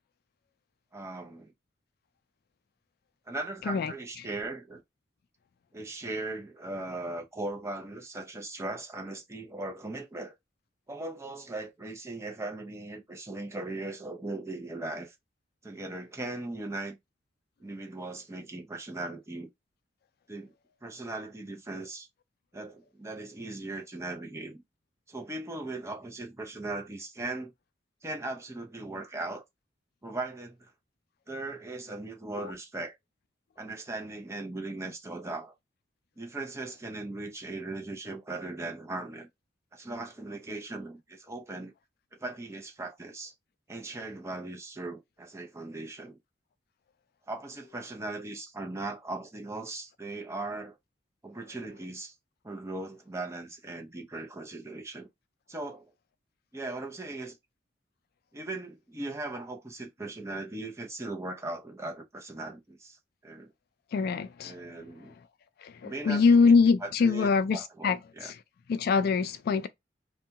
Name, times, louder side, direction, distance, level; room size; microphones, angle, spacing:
voice 1, 0.9-1.5 3.3-4.8 5.7-10.3 10.9-15.1 15.6-17.0 17.6-19.5 20.3-20.5 20.8-22.1 22.5-24.6 25.1-27.5 28.0-29.4 30.0-30.7 31.3-32.9 33.6-35.5 36.2-39.3 39.7-41.7 42.2-43.3 43.7-46.2 47.3-50.8 51.2-52.1 52.4-55.1 55.5-55.9 56.5-57.4 58.3-63.0 63.2-63.5 64.4-65.2 65.8-66.4 66.8-68.3, right 2 dB, 15° right, 0.6 m, -38 dB
voice 2, 63.9-64.7 65.0-65.2 65.6-68.4 68.7-69.7, left 5 dB, 55° left, 0.3 m, -24 dB
2.7 x 2.2 x 2.8 m
head